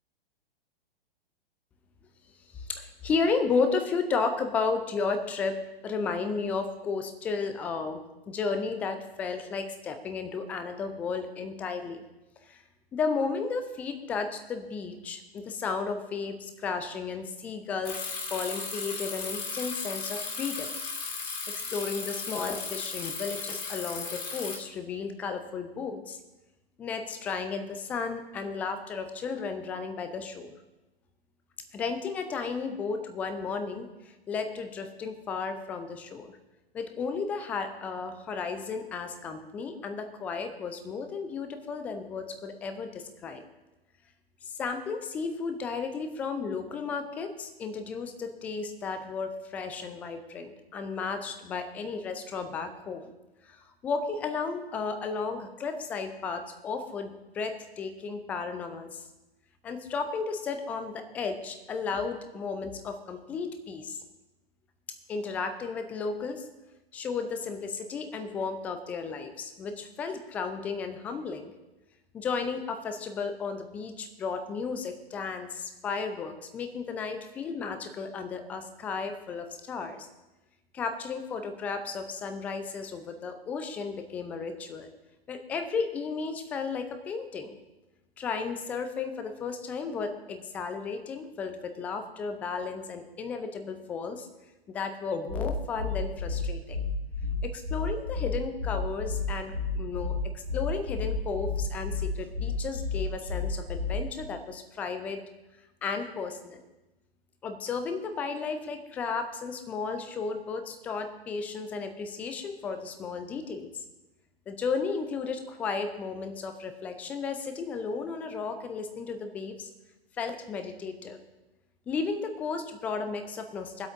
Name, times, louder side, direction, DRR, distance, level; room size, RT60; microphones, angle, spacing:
voice 1, 2.5-8.0 8.3-12.0 12.4-12.6 12.9-20.7 21.5-26.2 26.8-30.5 31.7-36.4 36.7-43.4 44.4-53.0 53.5-59.0 59.6-64.0 65.1-66.5 66.9-71.5 72.1-80.1 80.7-84.9 85.3-87.6 88.2-94.3 94.7-96.8 97.4-105.2 105.8-106.6 107.4-113.8 114.5-119.7 120.2-121.2 121.9-123.9, left 5 dB, 5° left, 8 dB, 0.3 m, -34 dB
Bicycle, 17.8-24.6, left 4 dB, 45° left, 2.5 m, -36 dB
sound 1, 95.3-104.2, left 4 dB, 80° right, 2.6 m, -31 dB
23.0 x 8.0 x 2.9 m, 1.0 s
figure-of-eight pair, 110°, 30 cm